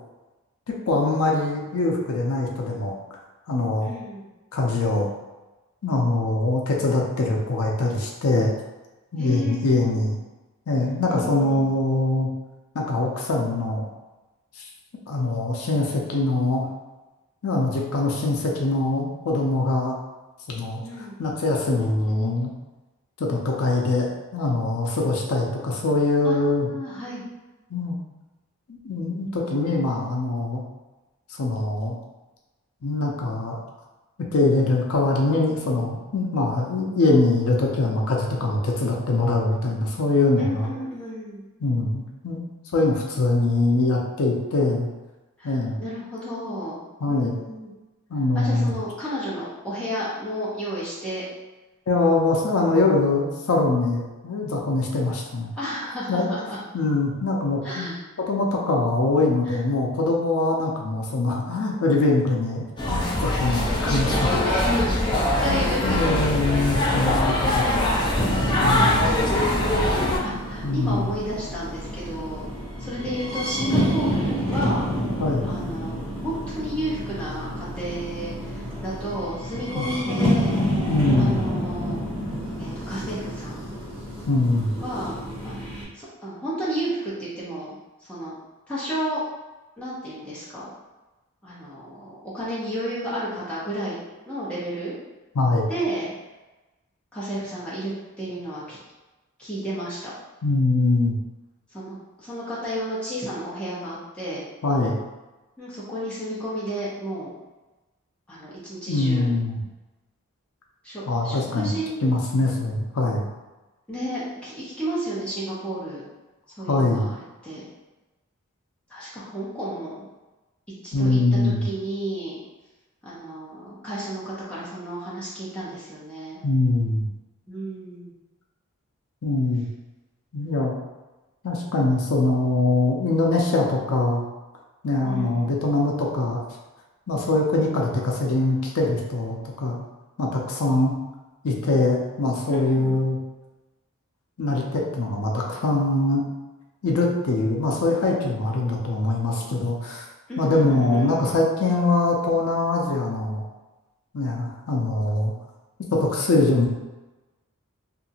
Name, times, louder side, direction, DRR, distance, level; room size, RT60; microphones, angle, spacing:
voice 1, 0.7-2.9 3.5-3.9 4.5-5.1 5.8-8.5 9.1-10.2 10.7-12.3 12.7-13.9 14.6-14.7 15.1-16.7 17.4-20.0 20.5-20.8 21.2-22.5 23.2-26.7 27.7-28.0 28.7-30.6 31.4-32.0 32.8-33.6 34.3-40.7 41.6-42.4 42.7-44.9 45.4-45.8 47.0-47.3 48.1-48.7 51.9-55.5 56.1-56.3 56.7-64.1 65.5-67.8 68.6-69.1 70.6-71.1 75.2-75.5 79.7-79.9 80.9-81.4 84.3-84.7 95.3-95.7 100.4-101.2 104.6-105.0 108.9-109.6 111.1-111.7 112.0-113.3 116.7-117.1 120.9-121.6 126.4-127.1 129.2-129.6 130.3-130.8 131.4-134.2 134.8-136.5 137.1-139.8 140.2-141.0 141.4-143.2 144.4-146.3 146.8-150.0 150.4-153.4 154.1-155.3 155.9-156.7, left 2 dB, 80° left, 0 dB, 0.5 m, -23 dB
voice 2, 3.8-4.2 9.2-10.1 11.1-11.7 20.8-21.2 26.2-27.2 40.4-41.4 45.4-46.8 47.1-47.7 48.3-51.3 55.6-56.6 57.6-58.0 59.5-59.6 64.1-64.9 65.4-66.8 68.3-69.4 70.2-72.5 72.8-74.9 75.5-80.6 81.2-82.0 82.6-83.7 84.8-85.7 85.9-87.7 88.1-88.3 88.7-89.2 89.8-90.7 91.4-94.0 94.3-94.9 95.6-96.1 97.1-97.9 98.2-98.8 99.4-100.1 101.7-104.4 105.6-107.4 108.3-109.3 110.8-112.0 113.9-116.0 116.6-117.2 117.4-117.6 118.9-120.0 120.8-122.3 123.0-126.4 127.5-128.1 135.0-135.5 142.5-143.0 150.3-151.4, equal, 5° left, -10 dB, 0.8 m, -32 dB
sound 1, 62.8-70.2, left 1 dB, 20° left, 0.4 m, -22 dB
sound 2, 68.2-85.8, equal, 20° right, 1.3 m, -29 dB
2.8 x 2.5 x 2.7 m, 1.1 s
head